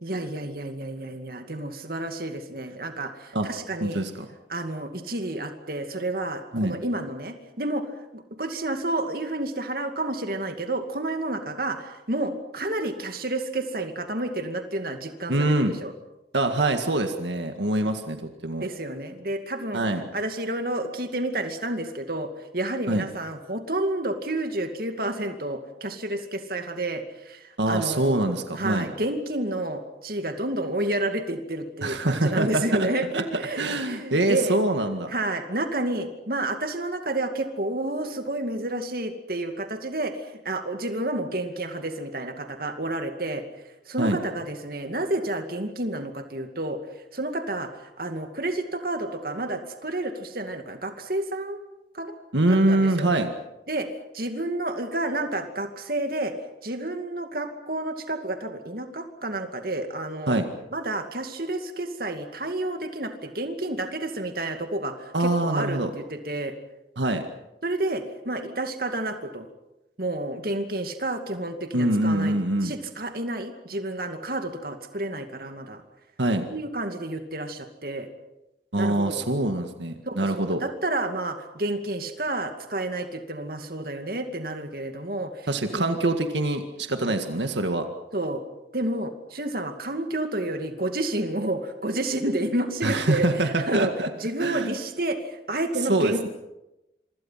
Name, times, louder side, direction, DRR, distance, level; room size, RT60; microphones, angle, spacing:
voice 1, 0.0-4.0 4.5-7.9 8.1-15.9 18.6-19.8 20.1-28.2 28.6-34.6 35.1-43.4 43.9-46.8 47.1-47.7 48.0-51.6 51.9-52.2 52.5-53.1 53.7-53.9 54.1-56.3 56.6-60.4 60.7-66.5 67.6-69.5 70.0-75.8 76.5-78.1 78.8-79.2 80.1-85.5 85.7-86.0 87.0-87.2 88.1-88.4 88.7-93.9 94.2-96.3, right 1 dB, 55° right, 6 dB, 2.4 m, -30 dB
voice 2, 3.8-4.3 6.5-6.8 15.3-15.8 16.3-18.7 19.7-20.0 22.9-23.1 27.6-28.9 31.8-32.9 33.1-35.1 44.0-44.2 52.3-53.3 60.3-60.5 65.1-65.9 67.0-67.2 71.7-72.7 76.2-76.5 78.7-80.6 85.5-87.9 92.8-94.1 94.4-94.7 95.9-96.3, right 1 dB, 80° right, 6 dB, 1.9 m, -24 dB
26.5 x 25.0 x 5.9 m, 0.93 s
head